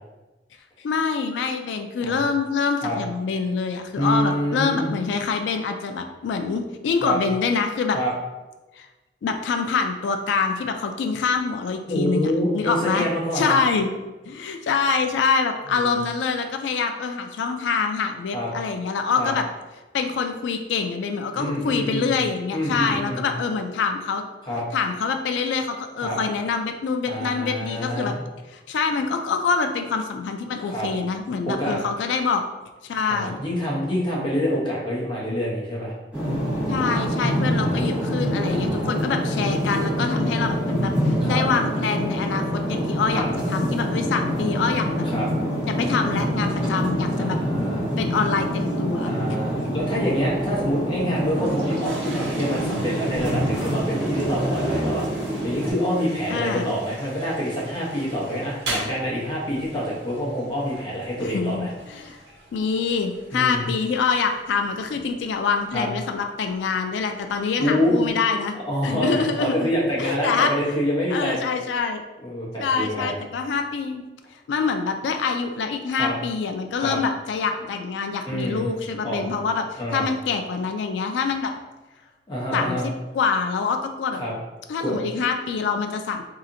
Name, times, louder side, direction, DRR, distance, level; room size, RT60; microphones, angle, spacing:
voice 1, 0.8-8.0 8.8-8.9 9.2-13.1 13.3-13.9 14.3-19.4 19.9-24.2 24.7-28.1 28.5-32.4 32.8-33.4 36.7-45.1 45.7-47.4 48.0-49.1 56.3-56.7 61.2-62.2 62.5-68.5 68.8-69.7 70.0-70.5 71.1-72.0 72.6-74.0 74.5-81.5 82.5-84.2 84.7-86.2, left 5 dB, 90° left, 6 dB, 0.3 m, -25 dB
voice 2, 4.0-4.9 7.0-7.2 7.9-8.1 11.9-13.6 15.7-15.9 18.3-18.5 19.2-19.3 21.3-22.1 22.5-23.2 24.5-24.6 26.0-26.2 27.1-28.2 30.7-30.9 31.5-31.8 33.1-36.0 37.3-37.8 38.5-39.2 41.2-41.4 43.1-43.3 45.1-45.3 47.1-47.9 49.1-61.7 63.3-63.6 65.7-65.9 67.6-68.0 68.6-71.4 72.2-73.1 76.0-76.1 76.8-77.0 78.3-78.7 79.0-79.4 79.8-80.1 82.3-82.8 84.2-84.3 84.8-85.0, equal, 25° left, -5 dB, 0.9 m, -26 dB
sound 1, 36.1-55.7, equal, 10° right, 1.4 m, -25 dB
Toilet flush, 51.1-68.1, right 1 dB, 75° right, 1.2 m, -40 dB
4.0 x 2.8 x 2.5 m, 1.2 s
head